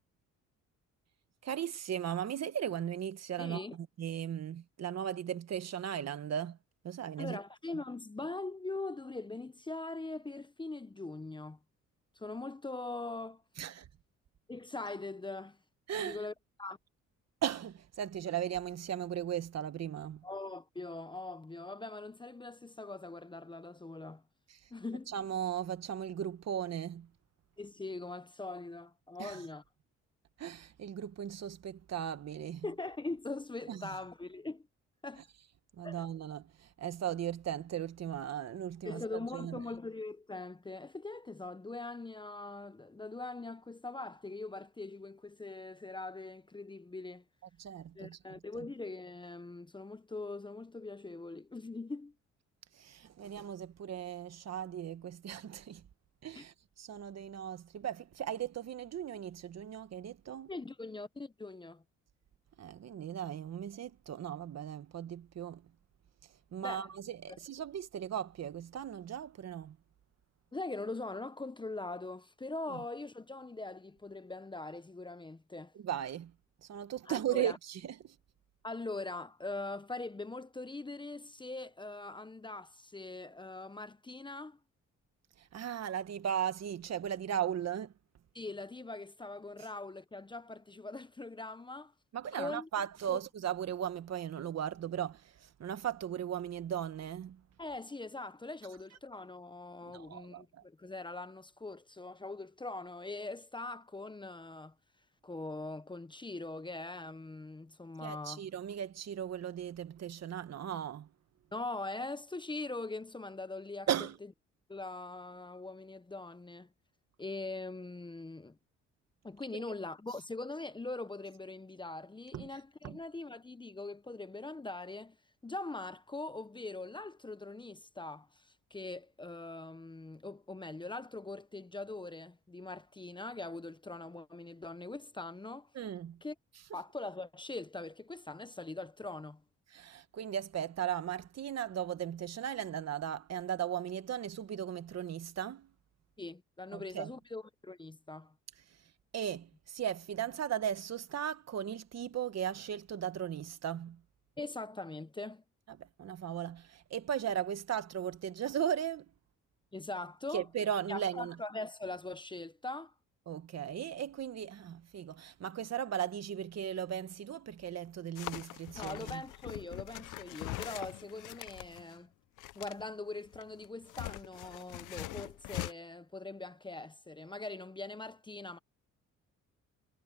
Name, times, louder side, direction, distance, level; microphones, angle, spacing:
voice 1, 1.4-6.6 6.8-7.4 13.6-13.9 15.9-16.2 17.4-20.2 24.5-24.7 25.1-27.1 29.2-29.4 30.4-32.7 33.7-34.0 35.7-39.6 47.6-48.7 52.7-55.9 56.2-60.5 62.6-65.7 66.2-69.8 72.7-72.8 75.7-76.3 76.6-78.2 85.4-87.9 92.1-97.4 99.9-100.6 108.0-111.1 113.9-114.2 119.5-119.6 122.3-122.6 122.8-123.0 135.7-136.2 139.7-145.7 146.7-147.1 148.7-154.0 155.7-159.1 160.3-161.4 163.3-169.2, right 9 dB, 60° right, 1.5 m, -37 dB
voice 2, 3.4-3.8 7.2-11.6 12.1-13.4 14.5-15.6 16.0-16.3 16.6-16.8 20.2-24.2 24.7-25.1 27.6-29.6 32.6-34.7 35.0-35.3 35.8-36.0 38.8-47.2 48.0-52.1 56.3-56.4 60.5-61.8 66.6-66.9 67.3-67.4 70.5-75.7 77.1-77.6 78.6-84.6 88.3-91.9 92.3-92.7 93.1-93.2 97.6-104.7 105.2-108.4 111.5-113.9 114.7-116.7 117.2-118.6 119.2-125.2 125.4-135.7 136.2-136.3 136.7-139.4 146.2-148.3 154.4-155.4 159.7-160.4 160.9-162.9 168.8-172.1 172.6-178.6, left 2 dB, 15° left, 0.9 m, -42 dB
sound 1, 168.1-171.9 172.4-172.8 173.3-175.7, left 17 dB, 90° left, 0.7 m, -42 dB
cardioid pair, 90°, 30 cm